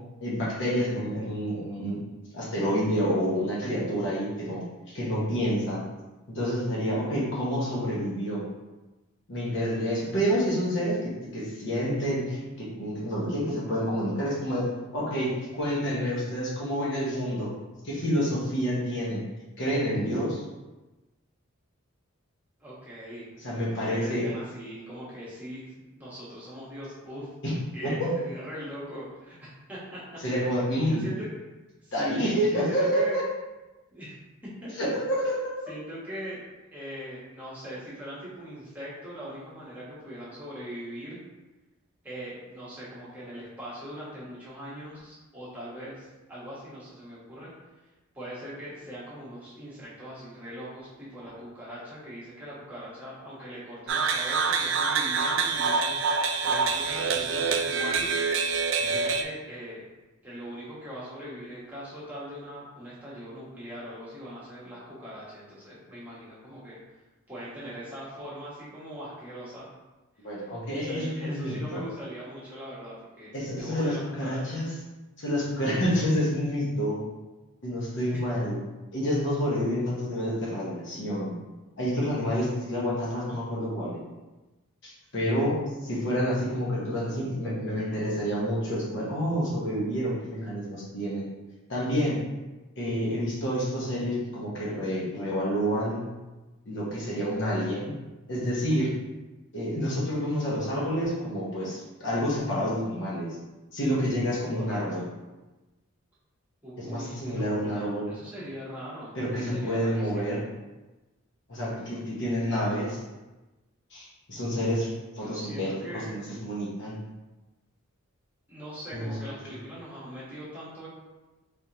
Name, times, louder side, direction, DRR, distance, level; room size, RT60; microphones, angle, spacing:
voice 1, 0.2-2.0 2.3-4.6 4.9-5.8 6.3-8.5 9.3-15.3 15.6-17.5 17.8-19.2 19.6-20.4 23.4-24.3 27.4-27.5 27.8-28.1 30.2-31.0 31.9-33.2 34.8-35.5 58.8-58.9 70.2-71.8 73.3-74.7 75.2-77.0 77.6-78.5 78.9-81.3 81.8-84.0 84.8-91.2 91.7-92.2 92.8-96.1 96.7-97.9 98.3-98.9 99.5-103.3 103.7-105.0 106.8-108.1 109.1-110.4 111.5-113.0 113.9-114.9 115.2-117.0 118.9-119.1, equal, 55° left, -6 dB, 1.0 m, -28 dB
voice 2, 22.6-23.3 23.8-27.3 27.7-30.5 30.9-31.4 31.8-33.2 33.9-34.2 34.6-34.7 35.7-36.4 36.7-41.2 42.0-47.5 48.1-58.1 58.9-59.9 60.2-66.8 67.3-69.7 70.3-74.6 78.1-78.2 104.5-105.0 106.6-110.3 115.2-116.1 118.5-120.9, equal, 10° right, -9 dB, 1.1 m, -41 dB
sound 1, 53.9-59.2, right 5 dB, 60° right, 0.3 m, -26 dB
3.5 x 3.4 x 2.8 m, 1.1 s
head